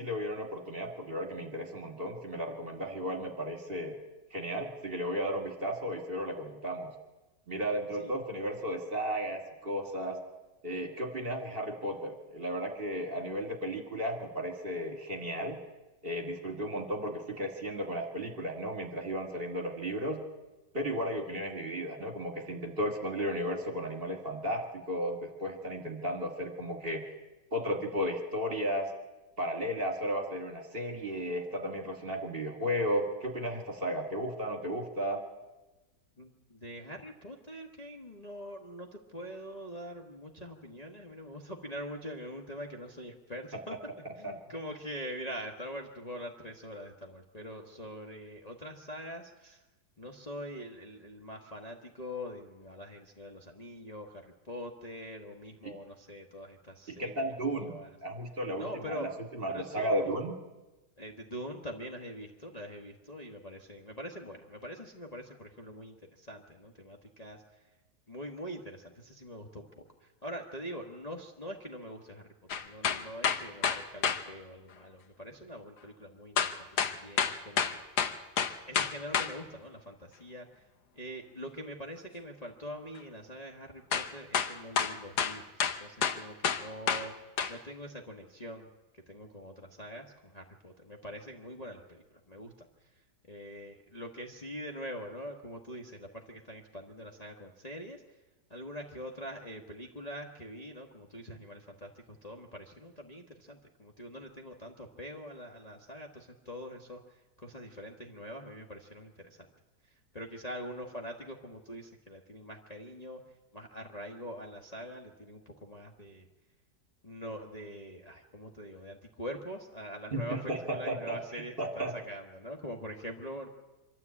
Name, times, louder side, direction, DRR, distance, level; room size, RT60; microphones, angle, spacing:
voice 1, 0.0-3.9 4.3-6.9 7.5-10.2 10.6-15.6 16.0-20.2 20.7-27.1 27.5-28.9 29.4-35.2 44.2-44.3 55.6-55.7 56.9-59.1 59.4-60.4 120.1-120.6 120.9-121.9, equal, 35° right, 3 dB, 2.1 m, -34 dB
voice 2, 36.2-43.8 44.2-49.6 50.0-57.9 58.6-59.1 59.5-60.1 61.0-67.4 68.1-72.2 72.5-77.8 78.7-80.6 80.9-85.4 85.8-87.1 87.5-88.7 88.9-92.7 93.3-98.0 98.5-107.0 107.4-109.4 110.1-113.2 113.5-116.3 117.0-123.5, equal, 25° left, 0 dB, 1.3 m, -44 dB
sound 1, 72.5-74.2 76.4-79.3 83.9-84.1 84.3-87.1 87.4-87.5, left 7 dB, 70° left, 1.6 m, -29 dB
24.5 x 13.0 x 8.4 m, 1.1 s
omnidirectional pair, 1.9 m